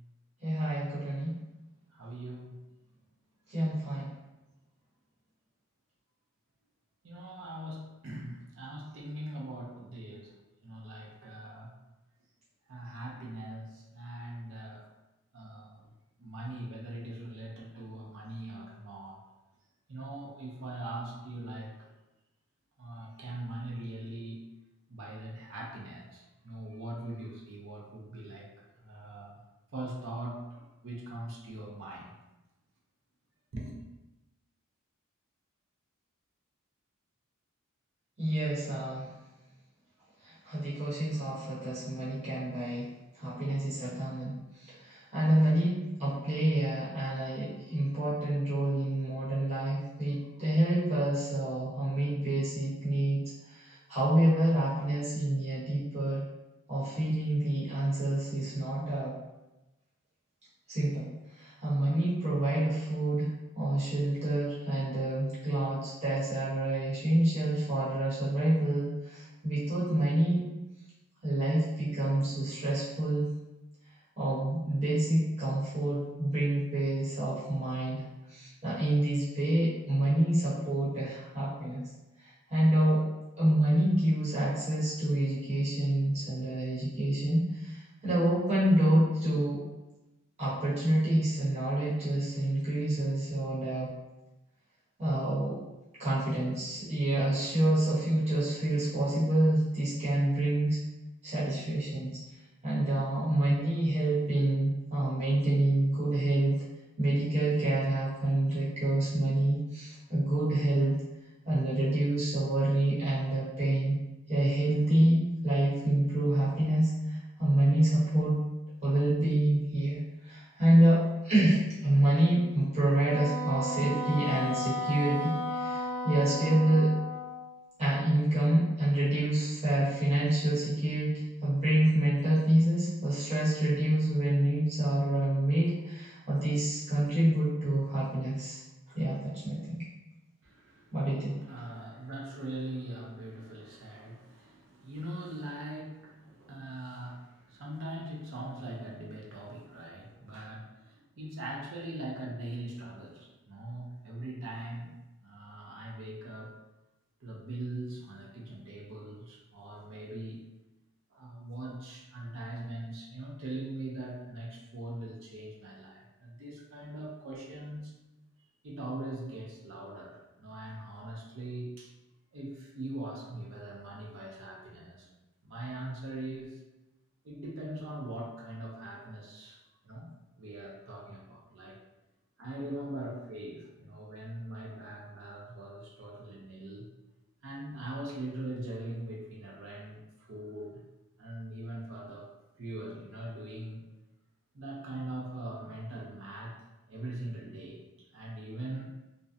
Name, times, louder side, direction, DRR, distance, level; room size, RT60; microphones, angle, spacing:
voice 1, 0.4-1.4 3.5-4.1 38.2-39.1 40.2-42.9 43.1-53.2 53.5-56.2 56.7-59.1 60.7-61.1 61.4-63.3 63.5-70.5 71.2-73.3 74.2-78.0 78.3-81.8 82.5-83.0 83.4-89.6 90.4-93.9 95.0-95.5 96.0-100.8 101.2-102.2 102.6-106.6 107.0-111.0 111.4-114.0 114.3-118.4 118.8-126.9 127.8-138.6 138.9-139.8 140.9-141.4, right 1 dB, 30° right, -10 dB, 1.0 m, -28 dB
voice 2, 1.9-2.7 7.0-10.3 10.6-11.7 12.7-14.9 15.3-15.9 16.2-19.2 19.9-21.9 22.8-24.5 24.9-29.4 29.7-32.1 33.5-33.8 140.4-141.0 141.4-154.9 155.2-156.6 157.2-160.4 161.1-167.9 168.6-171.9 172.3-175.1 175.4-176.6 177.2-180.1 180.4-181.8 182.4-186.9 187.4-190.8 191.2-192.3 192.6-193.8 194.5-197.8 198.1-198.9, right 1 dB, 60° right, -1 dB, 0.5 m, -41 dB
Wind instrument woodwind instrument, 123.0-127.5, equal, 35° left, 0.7 m, -34 dB
2.6 x 2.1 x 2.5 m, 0.99 s
head